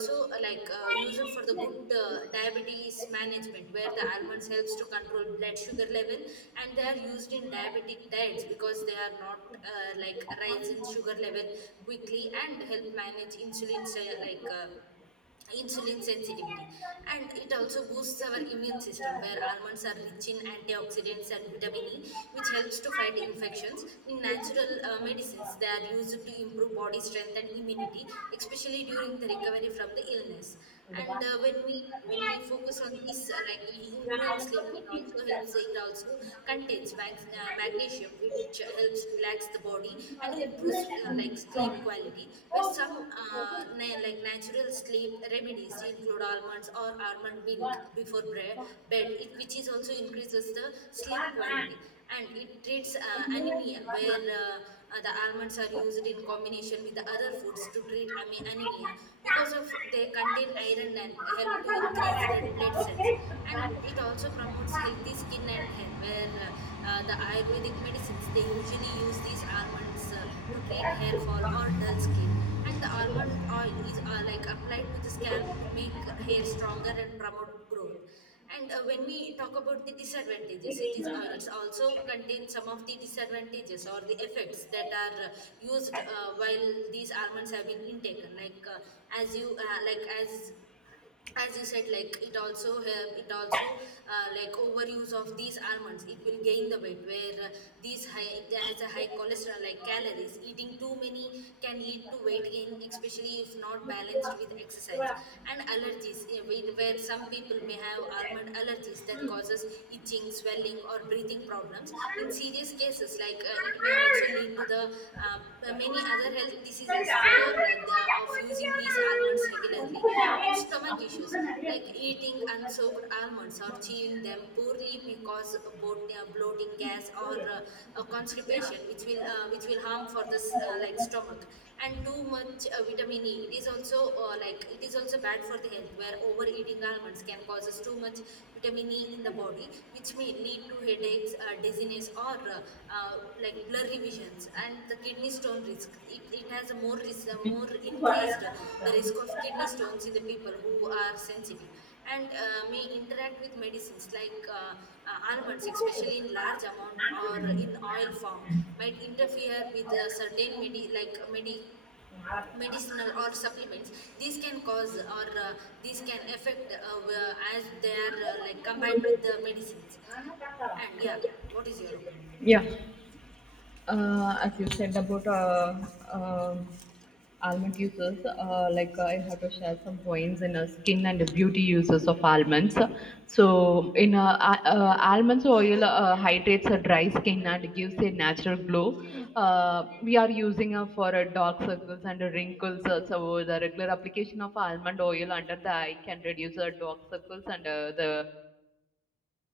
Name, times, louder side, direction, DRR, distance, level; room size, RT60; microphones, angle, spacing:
voice 1, 0.0-14.7 15.5-51.6 52.1-59.6 59.9-63.0 63.4-90.5 90.9-91.0 91.3-93.7 94.1-120.0 120.4-121.3 121.6-158.5 158.8-161.6 162.5-170.3 170.8-171.2 171.5-172.3 173.5-173.6 176.7-176.8 185.5-185.7, right 4 dB, 85° right, 3 dB, 4.9 m, -35 dB
voice 2, 0.8-1.6 3.8-4.0 10.8-10.9 13.7-13.9 14.2-14.5 16.4-17.0 18.4-18.5 19.0-19.5 21.8-21.9 22.1-23.1 25.4-25.5 27.8-28.3 28.9-29.0 29.3-29.5 30.9-31.2 32.1-32.4 33.3-33.5 34.0-34.8 35.3-35.4 37.4-37.8 38.3-38.5 40.2-41.2 41.5-41.8 42.5-42.7 43.3-43.6 45.8-45.9 47.6-47.8 51.1-51.7 53.1-53.6 53.9-54.2 55.7-55.8 57.1-57.2 58.1-58.2 58.6-59.0 59.2-59.9 60.2-60.4 61.2-63.2 63.5-63.8 64.7-64.9 65.5-65.7 70.2-71.6 73.1-73.2 74.8-74.9 75.3-75.5 75.9-76.4 80.6-81.4 84.8-84.9 85.9-86.0 93.5-93.7 98.6-98.7 99.8-99.9 104.1-104.4 104.9-105.2 108.2-108.4 109.1-109.3 111.9-112.4 113.5-114.4 115.7-116.2 116.9-121.8 122.6-122.7 123.7-123.8 127.2-127.5 128.5-128.6 129.2-129.3 130.5-131.1 139.2-139.4 147.4-147.6 148.0-148.5 148.8-148.9 149.4-149.9 155.6-156.0 156.4-156.6 157.0-158.1 158.5-158.6 159.9-160.0 162.1-163.1 168.3-168.5 168.8-169.2 170.0-171.2 172.4-172.8 173.9-176.7 177.4-196.9 197.3-198.2, equal, ahead, 6 dB, 2.4 m, -29 dB
sound 1, 61.9-77.0, equal, 90° left, 6.0 m, -36 dB
28.5 x 22.0 x 7.7 m, 0.89 s
wide cardioid pair, 75°, 38 cm